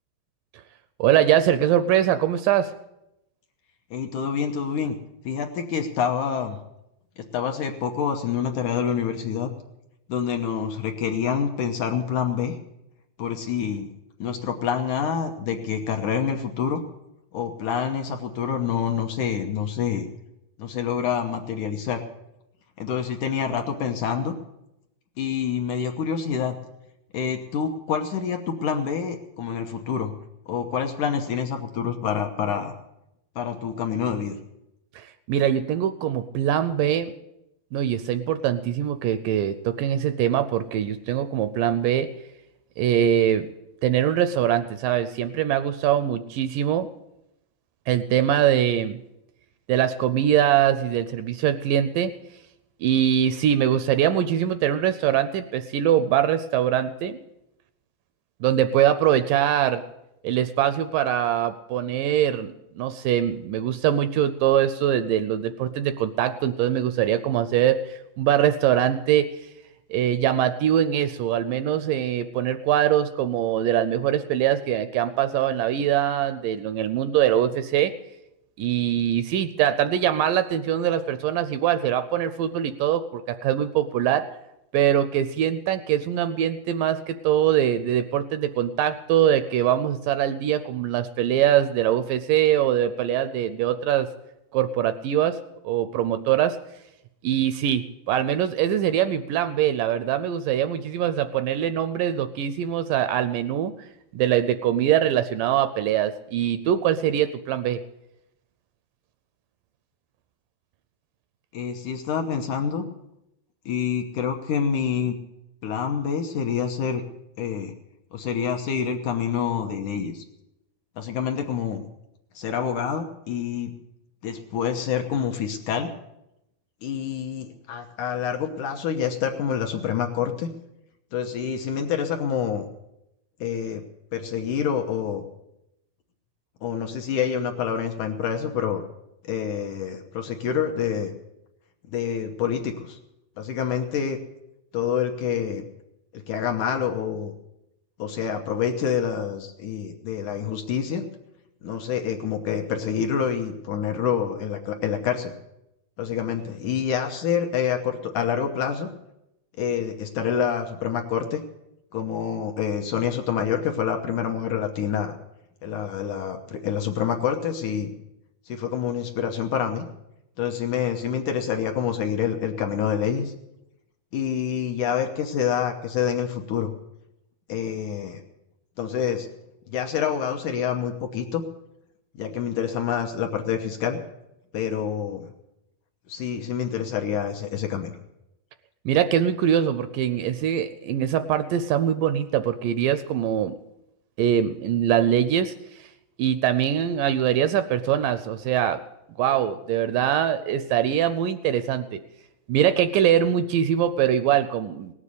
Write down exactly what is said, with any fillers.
Hola Yasser, qué sorpresa, ¿cómo estás? Hey, todo bien, todo bien. Fíjate que estaba, estaba hace poco haciendo una tarea de la universidad donde nos requerían pensar un plan B por si nuestro plan A de que carrera en el futuro o planes a futuro no, no se, no se, no se logra materializar. Entonces sí tenía rato pensando y me dio curiosidad. Eh, ¿tú cuál sería tu plan B como en el futuro? ¿O cuáles planes tienes a futuros para, para, para tu camino de vida? Mira, yo tengo como plan B, no, y está importantísimo que, que toquen ese tema porque yo tengo como plan B eh, tener un restaurante, ¿sabes? Siempre me ha gustado muchísimo el tema de, de las comidas y del servicio al cliente. Y sí, me gustaría muchísimo tener un restaurante, pues, estilo bar-restaurante, donde pueda aprovechar el espacio para poner, no sé, me gusta mucho todo esto de, de los deportes de contacto, entonces me gustaría como hacer un bar-restaurante eh, llamativo en eso, al menos eh, poner cuadros como de las mejores peleas que, que han pasado en la vida, de, en el mundo de la U F C. Y sí, tratar de llamar la atención de las personas, igual se le va a poner fútbol y todo, porque acá es muy popular, pero que sientan que es un ambiente más que todo de, de deportes de contacto, de que vamos a estar al día con las peleas de la U F C o de peleas de, de otras corporativas o promotoras. Y sí, al menos ese sería mi plan B. La verdad me gustaría muchísimo hasta ponerle nombres loquísimos a- al menú de, la, de comida relacionado a peleas. ¿Y tú cuál sería tu plan B? Eh, sí estaba pensando y creo que mi plan B sería ser eh, o sería seguir el camino de leyes. Básicamente como ser abogado y después ser como fiscal y a, a largo plazo ya estar como en la Suprema Corte. Entonces sí, sí me interesa como eh, perseguir o, o o no sé si hay una palabra en español para eso, pero eh, prosecutor de, de políticos. Básicamente todo el que, el que haga mal o, o se aproveche de, las, y de la injusticia, no sé, eh, como que perseguirlo y ponerlo en la, en la cárcel, básicamente. Y hacer eh, a, corto, a largo plazo, eh, estar en la Suprema Corte como eh, Sonia Sotomayor, que fue la primera mujer latina en la, en la, en la Suprema Corte, sí, sí fue como una inspiración para mí. Entonces sí me, sí me interesaría como seguir el, el camino de leyes y ya ver qué se da, qué se da en el futuro. Eh, entonces, ya ser abogado sería muy poquito, ya que me interesa más la parte de fiscal, pero sí, sí me interesaría ese, ese camino. Mira que es muy curioso porque en ese, en esa parte está muy bonita porque irías como eh, en las leyes y también ayudarías a personas. O sea, wow, de verdad estaría muy interesante. Mira que hay que leer muchísimo, pero igual, como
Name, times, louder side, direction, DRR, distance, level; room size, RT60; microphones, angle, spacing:
voice 1, 1.0-2.7 35.0-37.1 37.7-42.1 42.8-43.5 43.8-46.9 47.9-49.0 49.7-52.1 52.8-57.2 58.4-59.8 60.2-69.3 69.9-77.9 78.6-84.2 84.7-94.1 94.5-95.4 95.6-96.6 97.2-103.7 104.1-107.8 188.9-193.5 194.2-195.9 196.2-198.8 199.2-202.0 202.5-204.9, right 10 dB, 80° right, 11 dB, 2.0 m, -23 dB
voice 2, 3.9-5.0 5.3-6.6 7.3-9.5 10.1-12.5 13.2-13.9 14.2-16.8 17.3-20.1 20.6-22.0 22.8-24.3 25.2-26.6 27.1-30.1 30.5-32.7 33.4-34.4 111.5-112.9 113.7-115.1 115.6-117.0 117.4-117.7 118.1-120.2 121.0-121.8 122.4-123.7 124.2-125.9 126.8-130.5 131.1-132.7 133.4-133.8 134.1-135.2 136.6-138.8 139.2-141.1 141.9-143.0 143.4-144.2 144.7-145.6 146.1-147.3 148.0-151.0 151.6-155.3 156.0-158.9 159.6-161.4 161.9-165.1 165.6-167.9 168.5-169.9 170.4-173.3 174.1-176.7 177.5-178.2 178.8-179.3 179.7-181.4 182.2-184.0 184.5-185.3 186.1-187.9, left 8 dB, 70° left, 4 dB, 2.2 m, -27 dB
18.0 x 7.5 x 8.2 m, 0.86 s
omnidirectional pair, 4.2 m